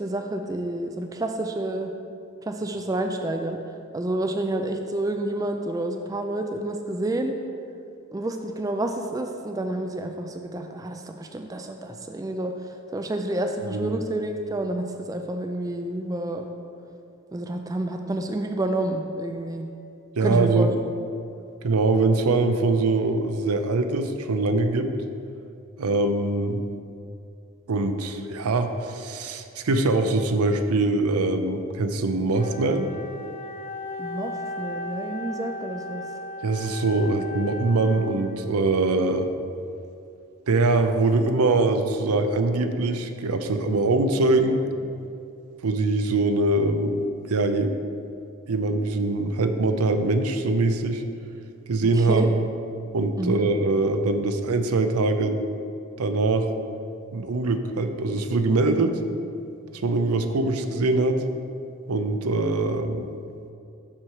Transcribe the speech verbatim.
eine Sache, die so ein klassische, klassisches Reinsteigern. Also wahrscheinlich hat echt so irgendjemand oder so ein paar Leute irgendwas gesehen und wussten nicht genau, was es ist. Und dann haben sie einfach so gedacht, ah, das ist doch bestimmt das und das. Irgendwie so, das war wahrscheinlich so die erste Verschwörungstheoretiker und dann hat es das einfach irgendwie über, also hat, hat man das irgendwie übernommen. Irgendwie. Ja, Könnte ich mir vorstellen. Also, genau, wenn es vor allem von so sehr alt ist, schon lange gibt. Ähm, und ja, es gibt ja auch so zum Beispiel, ähm, kennst du Mothman? Mothman, ja, irgendwie sagt er das was. Ja, es ist so ein Mottenmann und äh, der wurde immer sozusagen angeblich, gab es halt immer Augenzeugen, wo sie so eine, ja, jemanden wie so ein Halbmotter, Halbmensch so mäßig gesehen haben und mhm. äh, dann das ein, zwei Tage danach ein Unglück halt, also es wurde gemeldet, dass man irgendwas Komisches gesehen hat und äh,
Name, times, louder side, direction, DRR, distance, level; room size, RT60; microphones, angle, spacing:
voice 1, 0.0-1.9 2.4-3.6 3.9-7.4 8.1-16.5 17.3-19.7 20.2-20.7 34.0-36.0 51.8-52.3 53.2-53.5, right 1 dB, 15° right, 5 dB, 0.3 m, -29 dB
voice 2, 20.2-20.7 21.6-24.9 25.8-26.6 27.7-32.9 36.4-39.3 40.5-44.6 45.6-46.9 47.3-47.7 48.5-51.0 51.7-52.4 52.9-55.4 56.0-56.5 57.1-59.0 59.8-61.2 61.9-63.1, right 2 dB, 85° right, 8 dB, 0.6 m, -23 dB
Wind instrument woodwind instrument, 32.3-38.7, left 1 dB, 25° left, 1.1 m, -36 dB
7.5 x 4.7 x 5.9 m, 2.6 s
head